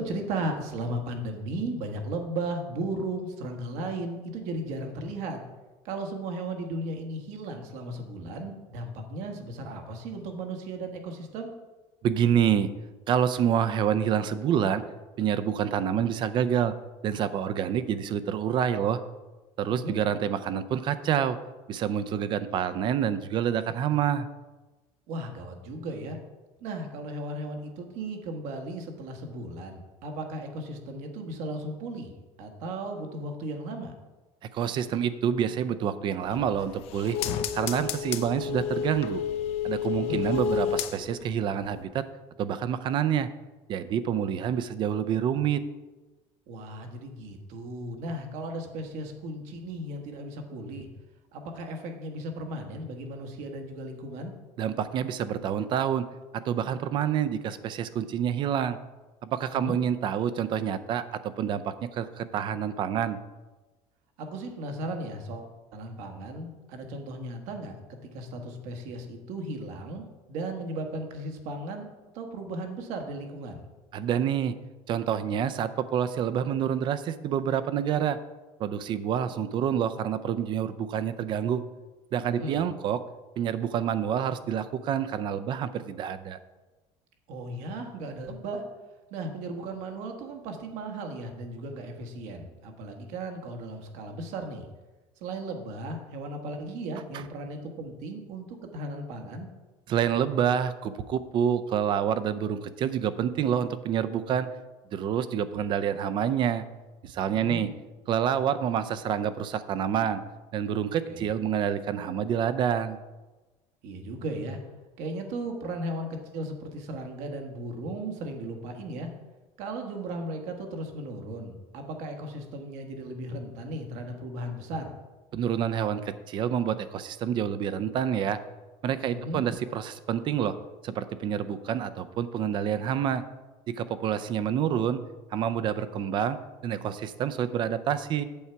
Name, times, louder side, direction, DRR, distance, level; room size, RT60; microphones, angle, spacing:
voice 1, 0.0-5.4 5.8-11.5 19.7-20.0 25.1-26.2 26.6-32.1 32.4-33.9 39.9-40.3 46.5-50.9 51.3-54.3 59.5-59.8 64.2-71.8 72.1-73.7 82.3-82.6 87.3-88.6 89.1-94.7 95.2-98.5 98.7-99.5 107.3-107.7 111.1-111.3 113.8-114.6 115.0-119.1 119.6-124.9 129.1-129.4, right 1 dB, 70° right, 4 dB, 1.5 m, -36 dB
voice 2, 12.0-12.7 13.1-14.8 15.2-16.7 17.0-19.0 19.6-21.4 21.7-24.3 34.5-37.2 37.5-39.2 39.6-42.0 42.4-43.3 43.7-45.6 54.6-56.1 56.3-58.8 59.2-63.2 73.9-74.6 74.9-78.2 78.6-81.6 82.1-83.0 83.4-86.4 97.1-97.2 99.9-104.5 104.9-106.6 107.0-107.7 108.1-110.2 110.5-113.0 125.3-128.4 128.8-130.6 130.8-133.2 133.7-135.0 135.3-138.2, right 9 dB, 40° right, 13 dB, 0.5 m, -27 dB
sound 1, 36.2-41.4 41.7-41.8, left 8 dB, 60° left, 0.6 m, -31 dB
8.5 x 7.1 x 4.6 m, 1.2 s
cardioid pair, 155°, 12 cm